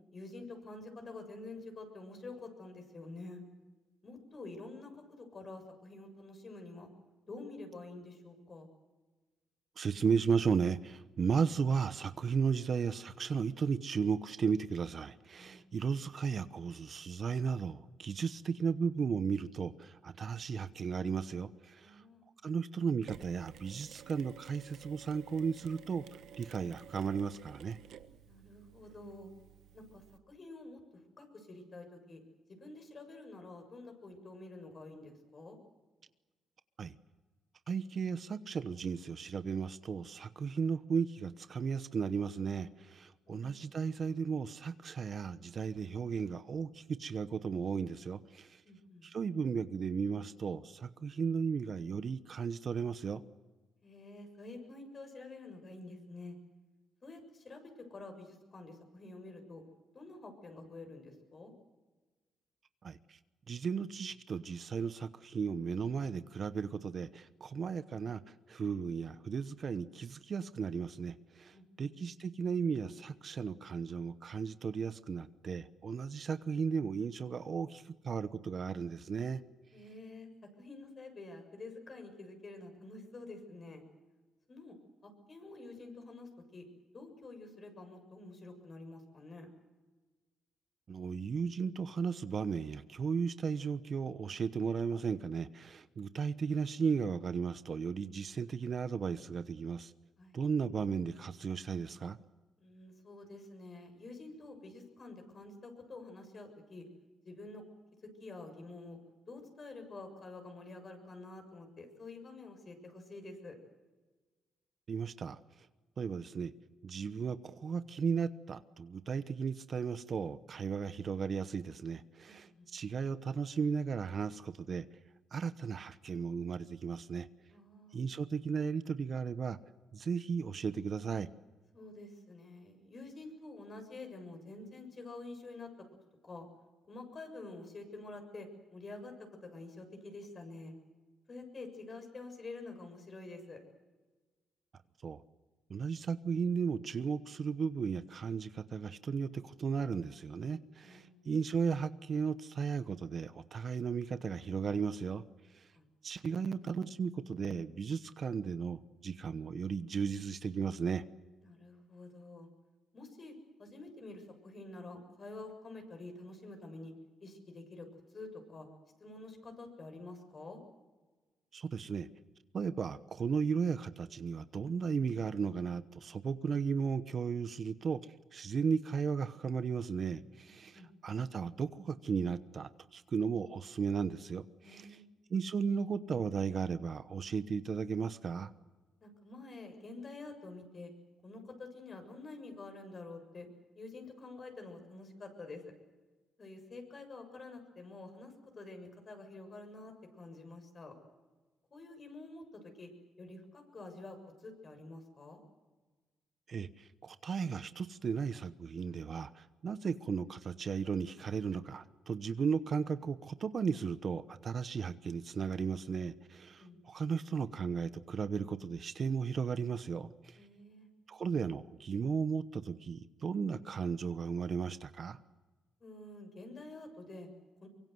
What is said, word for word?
友人と感じ方が全然違って面白かったんですよね。もっといろんな角度から作品を楽しむにはどう見ればいいんでしょうか？説明しましょうね。まずは作品の時代や作者の意図に注目してみてください。色使いや構図、素材など技術的な部分を見ると新しい発見がありますよ。あ他の人の見方や美術館の解説を参考にすると理解が深まりますからね。ー、なるほど。なんか作品をもっと深く知りたいとき、自分で調べるならどんなポイントを見るのがいいんですか？はい。背景や作者の人生を調べますと作品の雰囲気がつかみやすくなりますね。同じ題材でも作者や時代で表現が大きく違うことも多いんですよ。うんうん。広い文脈で見ますと作品の意味がより感じ取れますよ。へえ、そういうポイントを調べるのがいいんですね。そうやって調べてから美術館で作品を見ると、どんな発見が増えるんですか？はい。事前の知識と実際の作品を目の前で比べることで細やかな風雲や筆遣いに気づきやすくなりますね。うんうん。歴史的な意味や作者の感情も感じ取りやすくなって、同じ作品でも印象が大きく変わることがあるんですね。へえ、作品の細部や筆遣いに気づけるのは楽しそうですね。その発見を友人と話すとき、どう共有すればもっと面白くなりますかね？あの友人と話す場面や共有したい状況を教えてもらえませんかね。具体的なシーンがわかりますと、より実践的なアドバイスができます。はい。どんな場面で活用したいですか？うん、そうですね。友人と美術館で感じたことを話し合うとき、自分の気づきや疑問をどう伝えれば会話が盛り上がるかなと思って、そういう場面を教えてほしいです。りました。例えばですね、自分はここが気になったと具体的に伝えますと、会話が広がりやすいですね。うん。違いを楽しみながら話すことで、新たな発見も生まれてきますね。ああ、印象的なやりとりがあれば、ぜひ教えてください。そうですね。友人と同じ絵でも全然違う印象になったこととか、細かい部分を教えてもらって盛り上がったことが印象的でしたね。そうやって違う視点を知れるのが面白いです。あそう。同じ作品でも注目する部分や感じ方が人によって異なるんですよね。うん。印象や発見を伝え合うことで、お互いの見方が広がりますよ。確かに。違いを楽しむことで、美術館での時間もより充実してきますね。なるほど。もし初めて見る作品なら会話を深めたり楽しむために意識できるコツとか質問の仕方ってありますか？そうですね。例えば、この色や形にはどんな意味があるのかなと素朴な疑問を共有すると、自然に会話が深まりますね。うんうん。あなたはどこが気になったと聞くのもおすすめなんですよ。えー印象に残った話題があれば教えていただけますか？なんか前、現代アートを見て、この形にはどんな意味があるんだろうって友人と考えたのが楽しかったです。そういう正解がわからなくても話すことで見方が広がるなって感じました。こういう疑問を持った時、より深く味わうコツってありますか？ええ、答えが一つでない作品では、なぜこの形や色に惹かれるのかと自分の感覚を言葉にすると新しい発見につながりますね。うん。他の人の考えと比べることで視点も広がりますよ。えーところであの、疑問を持ったとき、どんな感情が生まれましたか？うーん、現代アートでこ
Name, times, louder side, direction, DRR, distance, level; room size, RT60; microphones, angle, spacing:
voice 1, 0.1-3.4 4.0-6.9 7.3-8.7 15.4-15.7 21.8-22.3 28.3-29.3 29.7-30.8 31.2-32.2 32.6-35.6 43.3-43.7 48.7-49.1 53.8-56.4 57.0-59.6 59.9-61.5 71.5-71.9 79.7-80.3 80.6-83.8 84.5-84.8 85.0-86.6 86.9-89.5 100.2-100.4 102.6-106.9 107.3-107.6 108.0-109.0 109.3-113.6 122.2-122.7 127.5-128.0 131.7-135.7 136.2-136.5 136.9-140.7 141.3-143.6 150.8-151.3 155.7-155.9 161.4-162.5 162.9-166.9 167.2-167.9 168.1-168.7 169.0-170.6 180.4-180.9 184.6-185.1 189.0-190.9 191.2-193.5 193.8-195.7 196.4-201.0 201.7-202.9 203.2-205.4 216.3-216.8 220.3-220.9 225.8-227.3 227.6-227.7, left 2 dB, 40° left, 6 dB, 7.1 m, -48 dB
voice 2, 9.8-22.0 22.4-27.8 36.8-36.9 37.7-48.6 49.0-53.2 62.8-63.0 63.5-68.2 68.5-79.4 90.9-99.9 100.3-102.2 114.9-115.4 116.0-116.5 116.8-124.9 125.3-127.3 127.9-129.6 129.9-131.3 145.0-145.2 145.7-155.2 155.5-155.6 156.0-161.0 171.5-172.1 172.5-178.0 178.3-185.0 185.3-188.5 206.5-220.1 221.1-225.2, right 6 dB, 50° right, 13 dB, 1.0 m, -35 dB
Mechanisms, 23.1-30.2, right 10 dB, 80° right, 1.3 m, -54 dB
24.5 x 23.0 x 8.0 m, 1.2 s
cardioid pair, 90°, 0 cm